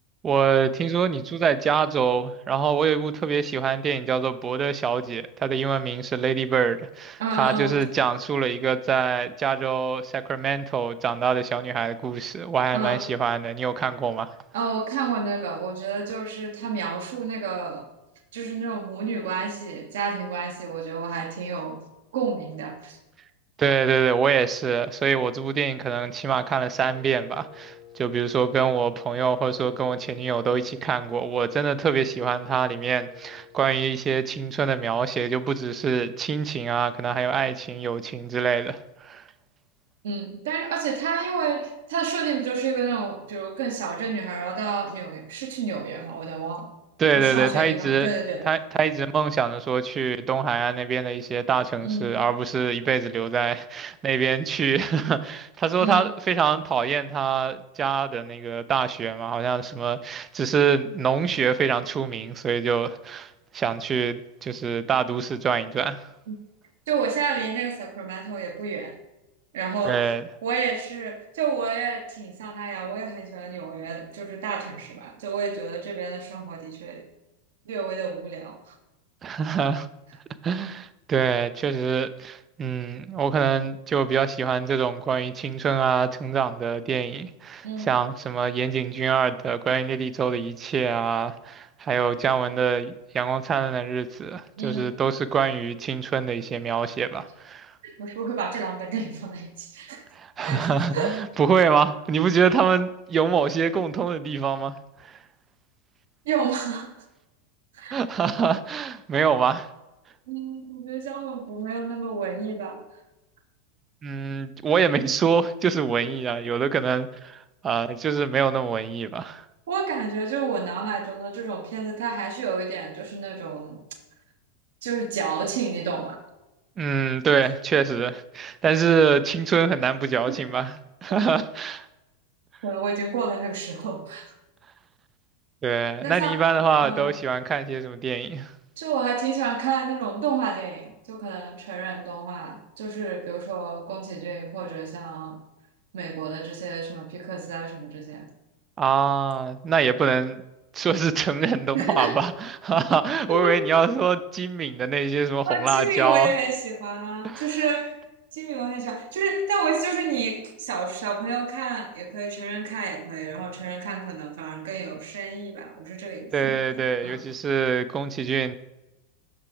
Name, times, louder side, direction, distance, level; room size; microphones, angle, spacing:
voice 1, 0.2-14.3 23.6-39.2 47.0-48.1 48.5-66.1 69.8-70.2 79.2-79.9 80.4-97.7 100.2-104.8 105.0-105.2 107.9-109.7 114.0-119.4 126.8-131.9 135.6-138.5 148.8-150.4 150.7-156.3 157.2-157.5 166.3-168.6, right 6 dB, 25° right, 0.4 m, -25 dB
voice 2, 7.2-7.9 12.7-13.1 14.5-17.9 18.3-21.8 22.1-23.0 40.0-46.7 47.1-48.5 51.8-52.2 55.8-56.1 66.3-66.4 66.9-69.0 69.5-70.0 70.4-77.0 77.7-78.7 87.6-87.9 94.6-94.9 97.8-100.0 100.4-101.2 106.3-106.9 107.8-108.0 110.3-112.8 119.7-123.8 124.8-126.2 130.3-130.5 132.6-134.3 136.0-136.4 136.8-137.1 138.8-145.4 145.9-148.3 151.7-152.2 153.3-153.5 155.5-158.0 158.3-167.2, right 6 dB, 60° right, 0.8 m, -29 dB
Wind instrument woodwind instrument, 26.9-33.6, left 10 dB, 40° left, 0.9 m, -49 dB
6.4 x 3.8 x 4.7 m
figure-of-eight pair, 85°, 0 cm